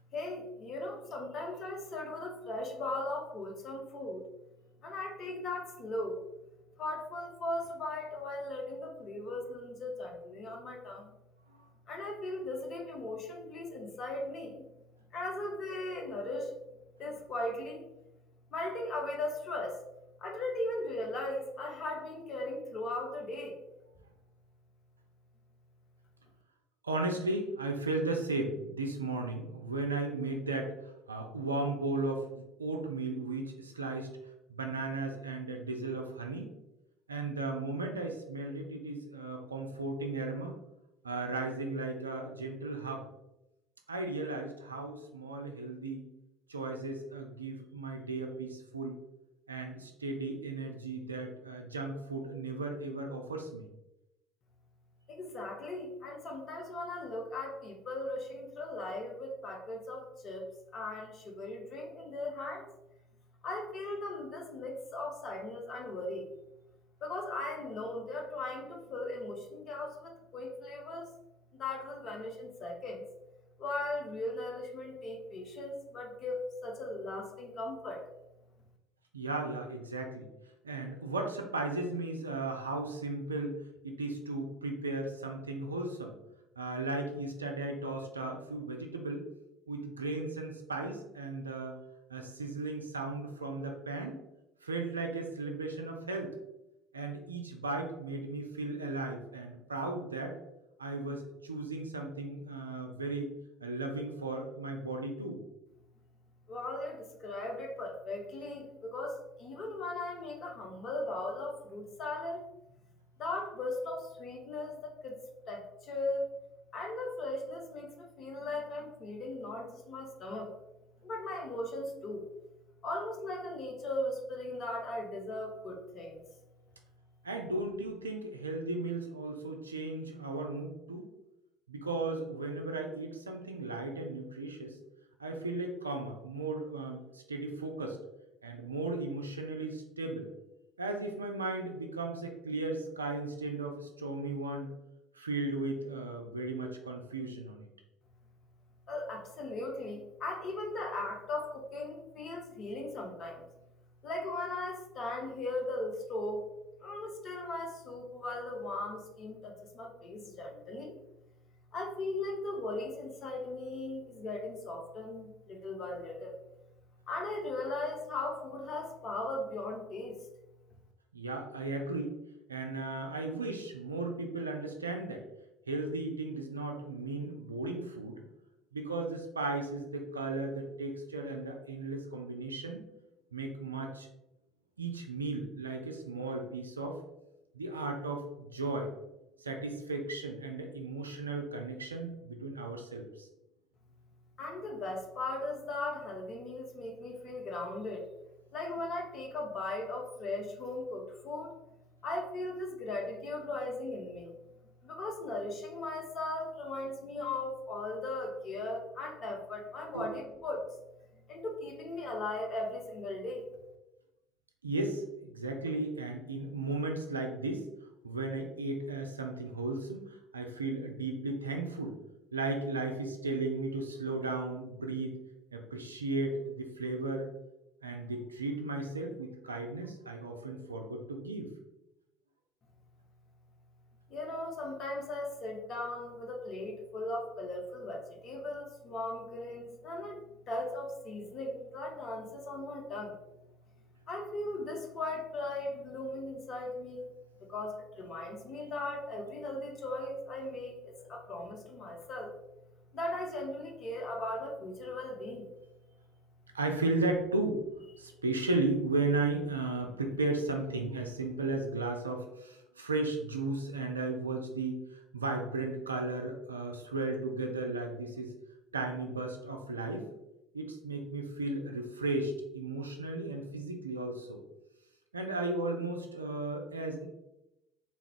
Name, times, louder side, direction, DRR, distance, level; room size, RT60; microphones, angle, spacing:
voice 1, 0.1-4.2 4.8-6.2 6.8-11.1 11.9-14.6 15.1-16.5 17.0-17.9 18.5-19.8 20.2-23.6 55.1-62.7 63.4-66.3 67.0-71.1 71.5-73.0 73.6-78.0 106.5-112.5 113.2-115.2 115.5-116.2 116.7-120.5 121.0-122.2 122.8-126.2 148.9-153.5 154.0-156.4 156.8-161.0 161.7-166.4 167.1-170.2 194.4-198.1 198.5-201.5 202.0-204.3 204.8-210.6 211.3-213.4 234.1-240.2 240.5-243.2 244.1-247.1 247.4-252.3 252.9-255.5, left 2 dB, 40° left, 1 dB, 0.8 m, -38 dB
voice 2, 26.8-34.1 34.5-36.5 37.1-40.5 41.0-43.1 43.9-46.1 46.5-49.0 49.5-53.7 79.1-80.3 80.6-83.5 83.8-86.1 86.6-89.2 89.7-91.8 92.1-94.2 94.6-96.3 96.9-100.4 100.8-103.3 103.6-105.4 127.2-131.1 131.7-134.8 135.2-138.0 138.4-140.3 140.8-144.7 145.1-147.7 171.1-172.2 172.5-175.2 175.7-178.2 178.7-182.8 183.3-184.1 184.8-187.0 187.5-188.9 189.4-193.3 209.9-210.1 214.6-217.6 218.0-222.0 222.3-225.2 225.5-227.3 227.8-231.5 256.5-257.6 258.0-268.3 268.7-270.1 270.5-274.4 275.1-277.1, right 2 dB, 80° right, 4 dB, 0.3 m, -35 dB
3.3 x 2.3 x 3.5 m, 0.91 s
figure-of-eight pair, 60°, 0 cm